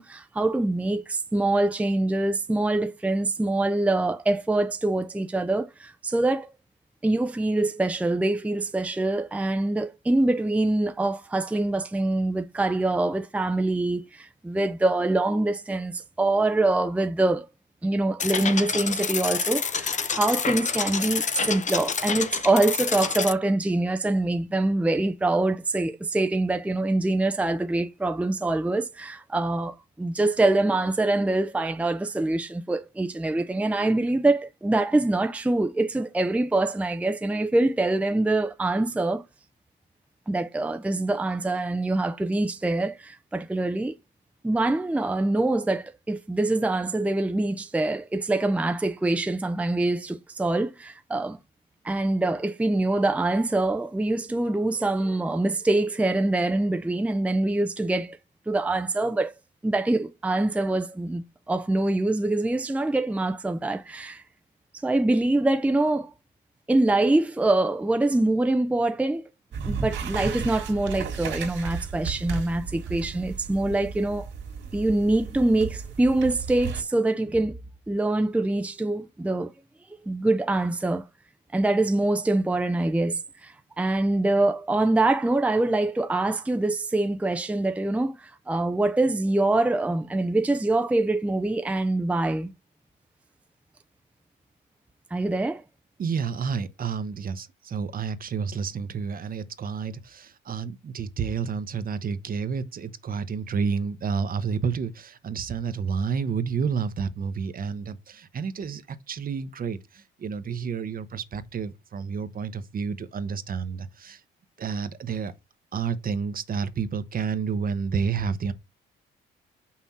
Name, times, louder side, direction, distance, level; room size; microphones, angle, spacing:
voice 1, 0.0-6.5 7.0-17.5 17.8-39.2 40.3-43.9 44.4-51.4 51.8-58.2 58.5-59.3 59.6-64.2 64.8-66.1 66.7-69.2 69.6-74.3 74.7-77.6 77.9-79.5 80.1-81.1 81.5-92.5 95.1-95.6, right 2 dB, 5° right, 0.6 m, -24 dB
sound 1, 18.2-23.3, left 6 dB, 40° left, 0.8 m, -28 dB
sound 2, 69.5-76.8, right 6 dB, 70° right, 2.1 m, -34 dB
voice 2, 96.0-114.2 114.6-115.3 115.7-118.5, right 6 dB, 45° right, 0.9 m, -30 dB
5.9 x 5.7 x 4.3 m
cardioid pair, 90°, 20 cm